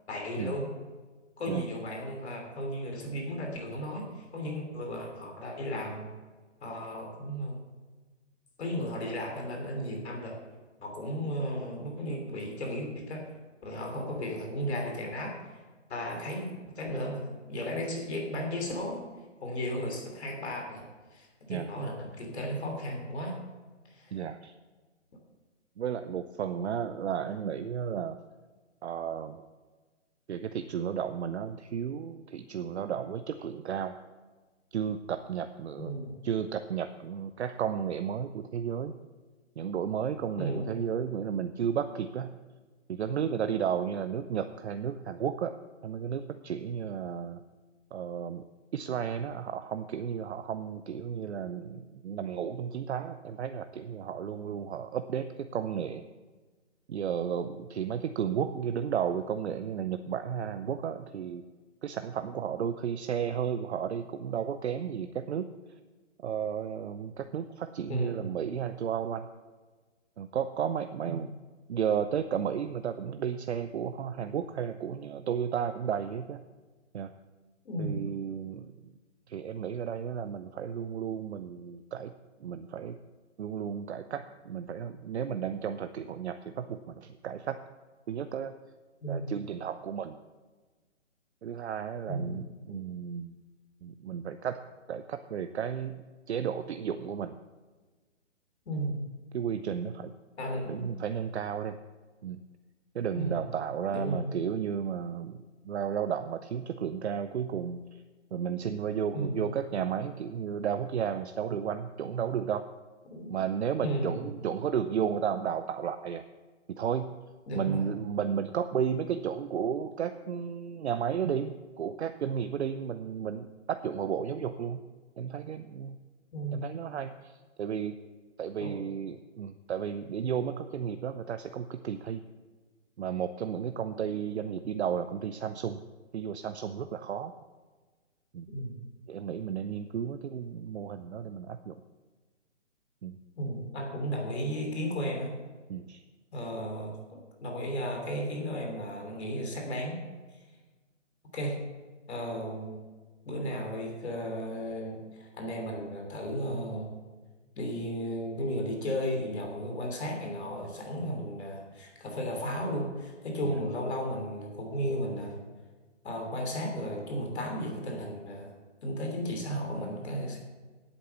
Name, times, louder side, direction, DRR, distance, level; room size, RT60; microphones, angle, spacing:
voice 1, 0.1-0.7 1.4-6.1 6.6-7.6 8.6-10.4 10.8-13.2 13.6-15.4 15.9-19.1 19.4-20.8 21.1-23.4 23.8-24.2 35.8-36.1 40.3-40.7 67.9-68.3 71.0-71.2 77.6-78.0 89.0-89.3 92.1-92.4 92.7-92.8 98.7-99.0 100.4-100.9 103.1-103.4 103.9-104.2 109.1-109.5 113.1-113.3 113.8-114.3 117.5-117.9 126.3-126.6 128.6-128.7 138.5-138.8 143.4-145.3 146.3-147.0 147.4-150.0 151.3-151.6 152.1-152.8 153.2-156.9 157.6-165.4 166.0-168.5 168.8-170.4, equal, 60° left, 1 dB, 3.1 m, -34 dB
voice 2, 24.1-24.5 25.8-28.2 28.8-29.4 30.3-34.0 34.7-35.9 36.2-39.0 39.6-42.3 42.9-45.5 45.8-47.4 47.9-48.4 48.7-56.1 56.9-61.4 61.8-65.5 66.2-69.3 70.2-71.3 71.7-76.4 76.9-77.1 77.8-78.6 79.3-82.1 82.4-83.0 83.4-87.6 88.1-88.5 89.1-90.2 91.4-93.4 93.8-94.6 94.9-97.4 99.3-100.1 100.7-101.8 102.2-102.4 102.9-108.0 108.3-112.7 113.3-116.2 116.7-117.1 117.5-124.8 125.2-126.0 126.5-127.9 128.4-132.2 133.0-135.8 136.1-137.3 138.3-138.5 139.1-141.7 143.0-143.2 145.7-146.0 163.4-163.5, right 8 dB, 60° right, 10 dB, 0.6 m, -33 dB
10.0 x 8.4 x 6.8 m, 1.3 s
hypercardioid pair, 155°, 37 cm